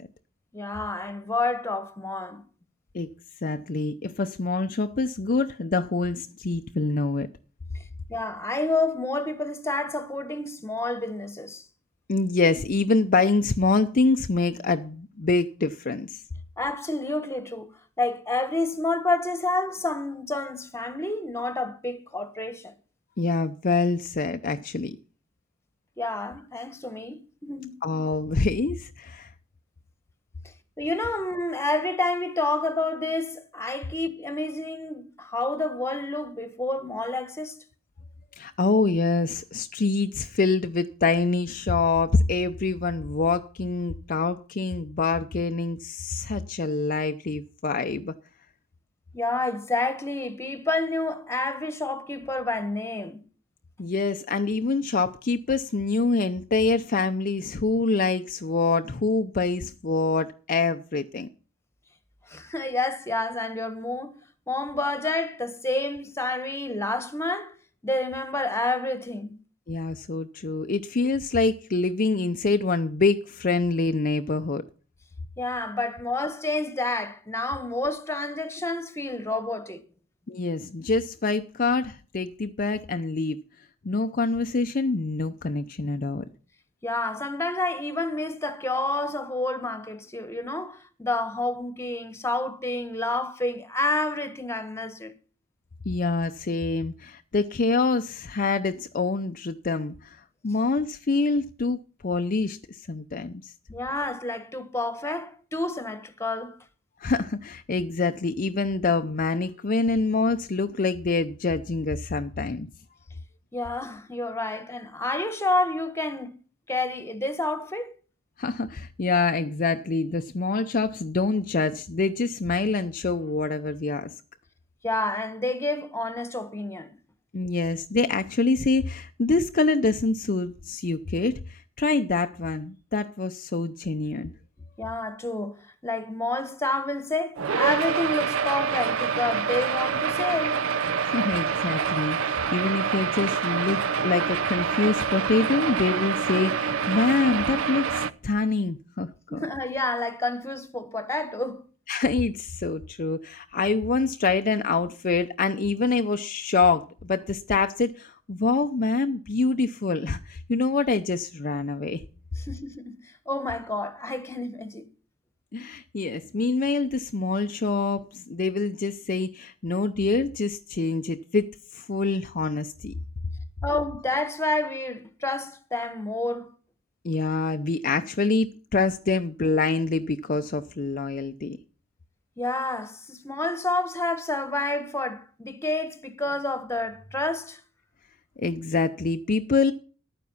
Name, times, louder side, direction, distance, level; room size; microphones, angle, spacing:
voice 1, 0.5-2.4 8.1-11.7 16.6-17.7 18.0-22.7 26.0-27.8 30.8-37.6 49.1-53.2 62.3-64.2 64.5-67.6 67.8-69.3 75.4-79.8 86.8-95.1 103.7-106.6 113.5-116.4 116.7-117.9 124.8-126.9 134.8-135.6 135.8-140.6 149.3-151.6 162.4-164.8 173.6-176.5 182.4-187.6, left 2 dB, 15° left, 1.3 m, -29 dB
voice 2, 3.4-7.3 12.1-16.2 23.2-25.0 27.8-29.3 38.4-48.1 53.8-61.3 69.7-74.6 80.3-83.4 83.8-86.2 95.9-103.5 107.0-112.7 118.4-124.1 127.3-134.3 141.0-149.4 151.9-162.0 165.5-172.9 177.0-181.6 188.4-189.7, left 3 dB, 40° left, 0.6 m, -25 dB
sound 1, 137.4-148.1, right 6 dB, 75° right, 0.6 m, -26 dB
12.0 x 9.4 x 5.6 m
head